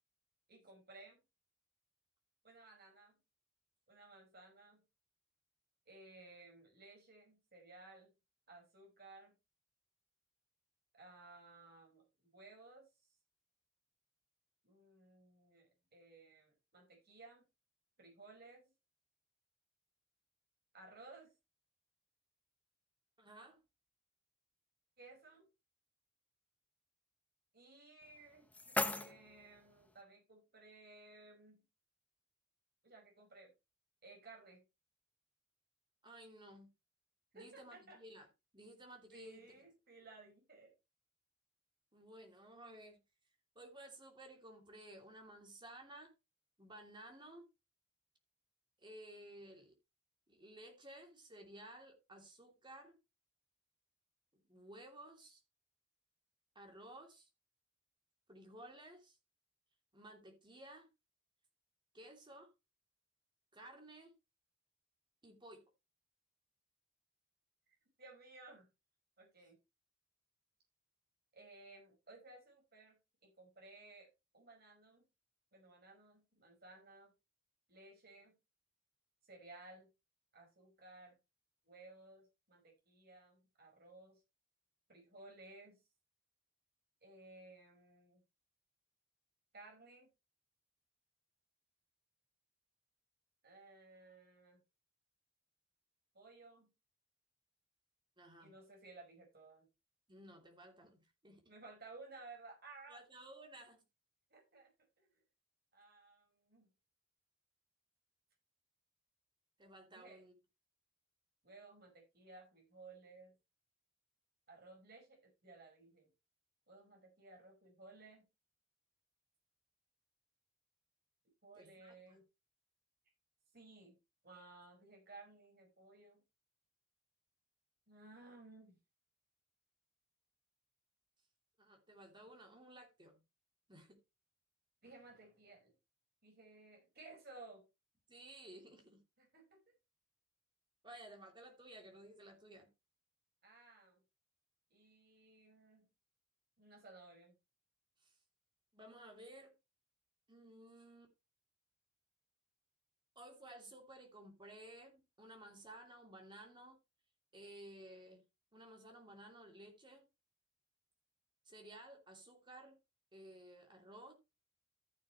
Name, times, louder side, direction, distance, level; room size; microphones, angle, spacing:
voice 1, 0.5-1.2 2.4-3.1 3.9-4.8 5.9-8.1 8.5-9.4 10.9-12.9 14.6-17.4 18.0-18.7 20.7-21.3 25.0-25.5 27.5-31.7 32.8-33.5 34.0-34.6 37.3-38.0 39.1-40.7 67.7-68.7 69.2-69.6 71.3-72.9 73.2-75.0 75.5-77.1 77.7-78.4 79.2-79.9 80.3-81.2 81.6-84.2 84.9-85.8 87.0-88.2 89.5-90.1 93.4-94.6 96.1-96.7 98.4-99.7 101.5-103.0 104.3-104.7 105.0-105.2 105.7-106.7 109.9-110.2 111.4-113.4 114.5-116.1 116.7-118.3 121.4-122.2 123.5-124.0 124.2-126.2 127.9-128.8 134.8-135.7 136.2-137.6 139.2-139.6 143.4-144.0 144.7-145.9 146.6-147.3, right 3 dB, 55° right, 5.0 m, -58 dB
voice 2, 23.2-23.6 36.0-36.7 37.3-38.3 38.5-39.6 41.9-43.0 43.5-46.1 46.6-47.5 48.8-49.7 50.3-53.0 54.3-55.4 56.5-57.3 58.3-59.2 59.9-60.9 61.9-62.5 63.5-64.1 65.2-65.6 98.2-98.5 100.1-101.4 102.9-103.8 109.6-110.3 121.6-122.2 131.6-133.2 133.7-134.0 138.1-139.0 140.8-142.7 148.0-148.1 148.7-149.5 150.3-151.1 153.1-156.8 157.3-158.2 158.5-160.0 161.5-162.8 163.1-164.1, right 1 dB, 25° right, 2.8 m, -56 dB
sound 1, 28.0-30.0, left 2 dB, 10° left, 0.9 m, -41 dB
14.0 x 6.7 x 3.0 m
head